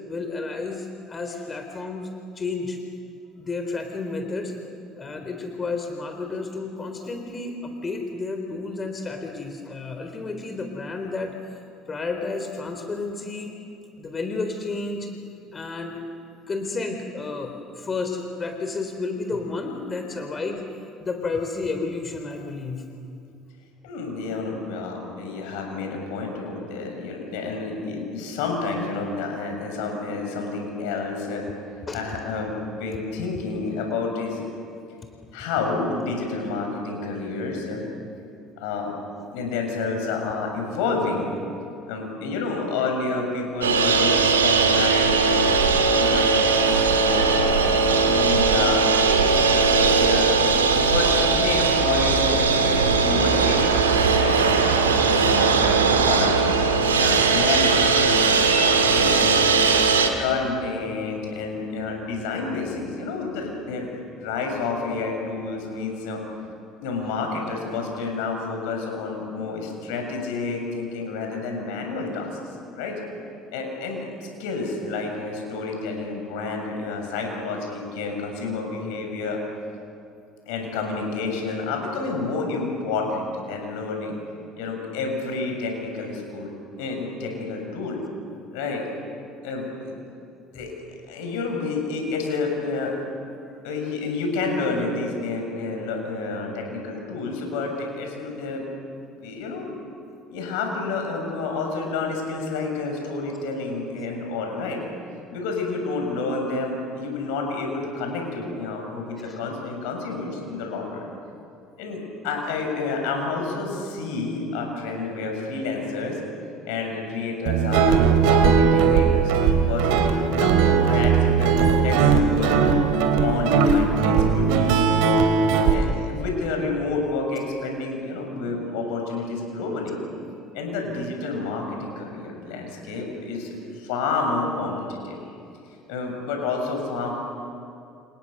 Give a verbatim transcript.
will arise as platforms change their tracking methods, and it requires marketers to constantly update their tools and strategies. Uh, ultimately, the brand that prioritize transparency, the value exchange, and consent uh, first practices will be the one that survive the privacy evolution, I believe. Hmm, you know, uh, you have made a point over there. You know, and it- sometimes, you know, uh, uh, some uh, something else uh, I have been thinking about is how digital marketing careers uh, in themselves are evolving. Um, you know, earlier people were specialized in communications, media, healthcare, but today employees expect communication management, digital marketing, and navigation content and uh, design basics. You know, the, the rise of A I tools means uh, you know, marketers must now focus on more strategic thinking rather than manual tasks, right? And, and skills like uh, storytelling, brand uh, psychology, uh, consumer behavior, and communication are becoming more important than learning, you know, every technical school and technical tool, right? Um, eh, you know, i- i- it's a uh, uh, y- you can learn these uh, uh, lo- uh, technical tools, but it's uh, you know you have to learn, uh, also learn skills like uh, storytelling and all, right? Because if you don't learn them, you will not be able to connect, you know, with the cons- uh, consumers in the long run. And I, I, uh, I also see a trend where freelancers and creators are dominating the industry because now brands want flexible, on-demand flexibility, eh, with the remote work expanding, you know, with opportunities globally. And the digital marketing career landscape is far more competitive, uh, but also far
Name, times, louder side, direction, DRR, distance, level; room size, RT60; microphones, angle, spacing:
voice 1, 0.1-2.8 3.4-4.5 5.0-11.4 11.9-13.5 14.0-15.1 15.5-16.0 16.5-20.6 21.0-22.8 31.9-32.0 58.6-59.0 109.2-109.4, left 3 dB, 30° left, 5 dB, 3.9 m, -31 dB
voice 2, 23.8-31.5 31.9-34.5 35.3-37.8 38.6-39.0 39.3-41.3 41.9-48.9 50.0-56.4 57.0-59.8 60.2-66.2 66.8-72.3 72.8-73.0 73.5-79.4 80.5-84.2 84.6-86.5 86.8-88.0 88.5-88.9 89.4-90.0 90.5-90.7 91.1-93.0 93.6-98.6 99.2-99.8 100.3-104.8 105.3-111.1 111.8-116.2 116.6-120.0 120.4-122.7 123.2-125.2 125.7-130.0 130.5-135.2 135.9-137.1, left 3 dB, 75° left, 2 dB, 7.1 m, -29 dB
sound 1, 43.6-60.1, right 4 dB, 90° right, 2.2 m, -19 dB
Guitar, 117.5-125.7, right 6 dB, 70° right, 3.1 m, -19 dB
29.5 x 28.5 x 6.8 m, 2.5 s
hypercardioid pair, 60°, 0 cm